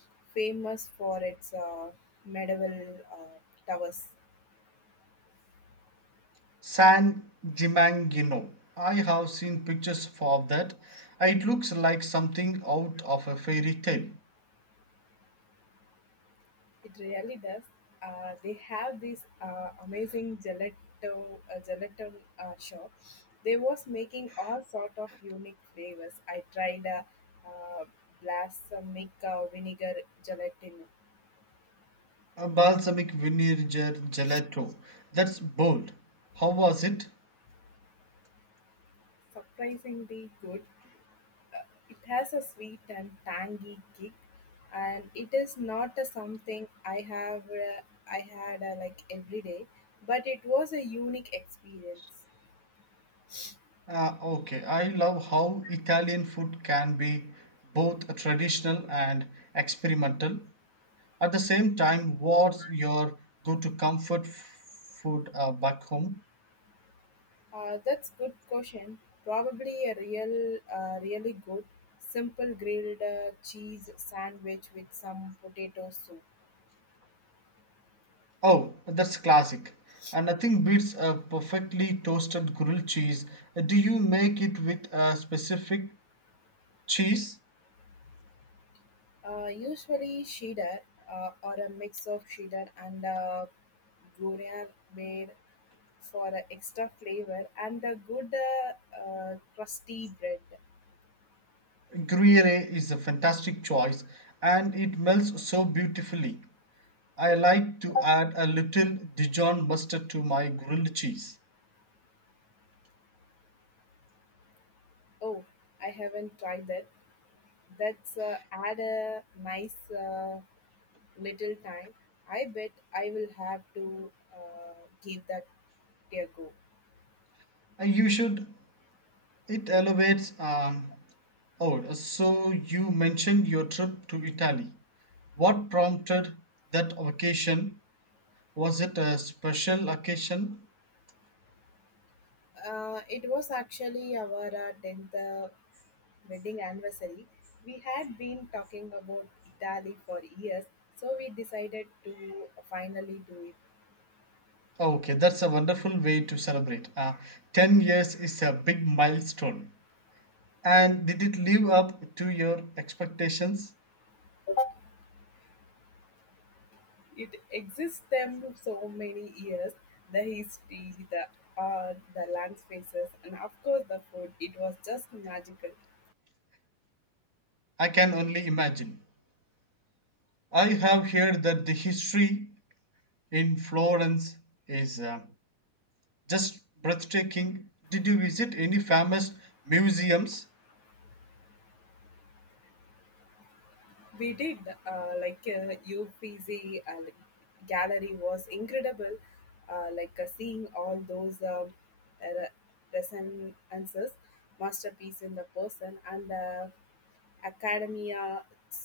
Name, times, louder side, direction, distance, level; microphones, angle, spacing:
voice 1, 0.4-1.9 2.3-3.4 3.7-4.0 17.0-17.6 18.0-20.7 21.0-23.2 23.4-27.0 27.4-27.9 28.2-30.8 34.3-34.4 39.6-40.6 41.5-41.6 42.1-44.1 44.7-47.8 48.1-49.6 50.1-52.0 53.3-53.5 62.6-62.7 67.5-69.0 69.3-71.6 72.1-73.8 74.1-76.2 80.0-80.1 89.2-90.8 91.1-93.5 94.2-95.3 96.1-100.4 107.9-108.1 115.2-115.4 115.8-116.8 117.8-120.4 121.2-121.9 122.3-125.4 126.1-126.5 142.6-145.5 146.3-147.2 147.7-149.3 149.6-150.6 151.0-153.5 164.5-164.7 167.2-169.7 170.1-171.3 171.6-175.7 194.1-197.1 197.6-199.2 199.7-201.7 202.2-202.5 202.9-204.1 204.6-206.7 207.4-208.4, left 3 dB, 55° left, 6.8 m, -35 dB
voice 2, 6.6-14.2 32.4-35.9 36.4-37.1 53.9-57.4 57.7-60.5 61.2-63.2 63.4-64.5 65.0-66.2 78.4-79.7 80.1-85.9 86.9-87.4 101.9-106.5 107.2-111.3 127.8-128.5 129.5-131.0 131.6-134.8 135.4-136.4 136.7-137.8 138.6-140.6 154.8-159.7 160.6-163.7 177.8-179.0 180.5-182.5 183.3-184.4 184.7-185.3 186.3-189.4 189.7-190.4, right 1 dB, 20° right, 7.4 m, -27 dB
omnidirectional pair, 4.1 m